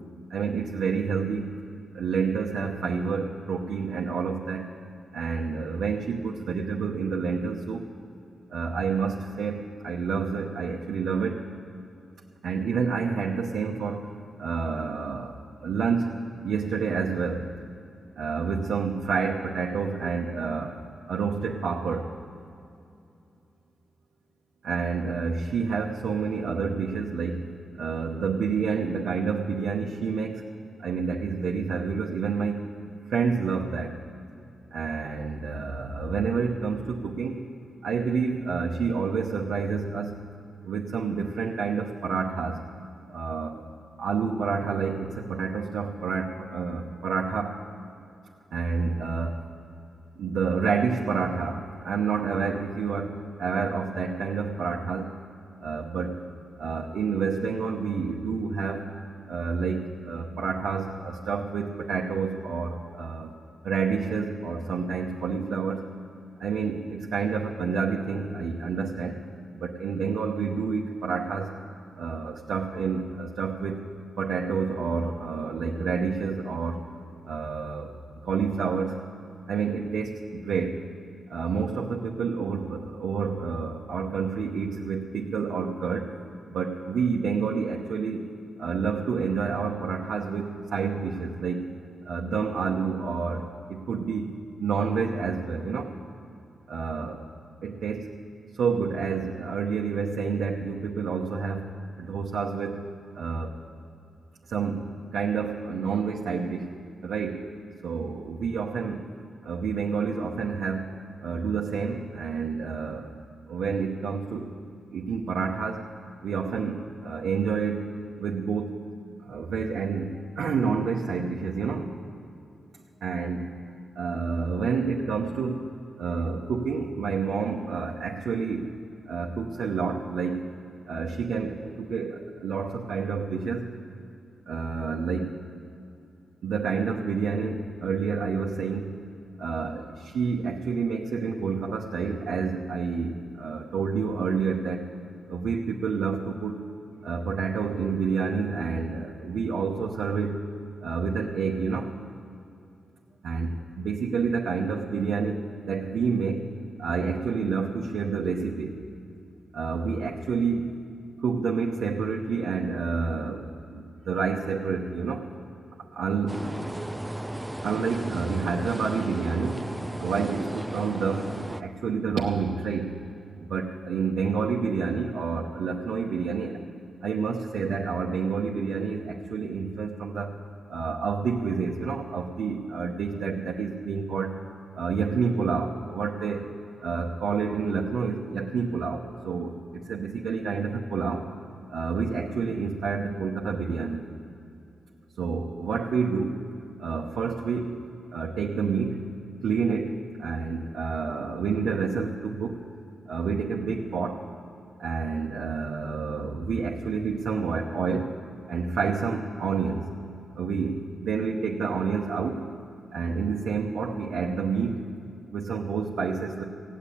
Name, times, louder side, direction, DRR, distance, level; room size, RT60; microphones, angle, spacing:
voice 1, 0.3-1.5 1.9-4.7 5.1-7.9 8.5-11.5 12.4-14.1 14.4-15.3 15.6-17.5 18.2-20.8 21.1-22.1 24.6-27.4 27.8-30.4 30.8-32.7 33.1-34.0 34.7-37.4 37.8-40.2 40.6-42.6 43.1-43.6 44.0-47.6 48.5-49.4 50.2-55.1 55.6-56.2 56.6-58.9 59.3-63.3 63.6-65.8 66.4-69.2 69.5-71.5 72.0-73.8 74.2-76.8 77.3-77.9 78.2-78.9 79.5-80.8 81.3-86.1 86.5-88.2 88.6-91.7 92.1-94.3 94.6-95.9 96.7-97.2 97.6-98.1 98.5-101.7 102.0-102.8 103.1-103.5 104.5-106.7 107.0-107.4 107.8-109.0 109.4-113.1 113.5-114.5 114.9-115.9 116.2-117.9 118.2-118.7 119.2-121.9 123.0-123.5 124.0-125.6 126.0-128.7 129.1-130.4 130.9-133.7 134.5-135.3 136.4-139.0 139.4-144.9 145.3-146.6 147.0-150.4 150.8-151.9 153.2-156.5 156.8-158.8 159.5-160.7 161.2-165.3 165.8-166.5 167.6-169.7 170.0-173.0 173.4-176.6 177.0-180.3 180.7-184.4 184.7-186.5 186.8-191.3 191.7-194.0 195.2-196.4 196.8-197.8 198.1-199.1 199.4-202.6 203.1-204.2 204.8-208.1 208.5-209.8 210.4-212.4 212.9-214.8 215.3-216.4, right 5 dB, 85° right, -2 dB, 0.9 m, -29 dB
sound 1, 166.3-171.6, right 1 dB, 10° right, 0.6 m, -35 dB
17.0 x 8.2 x 8.6 m, 2.7 s
cardioid pair, 70°, 0 cm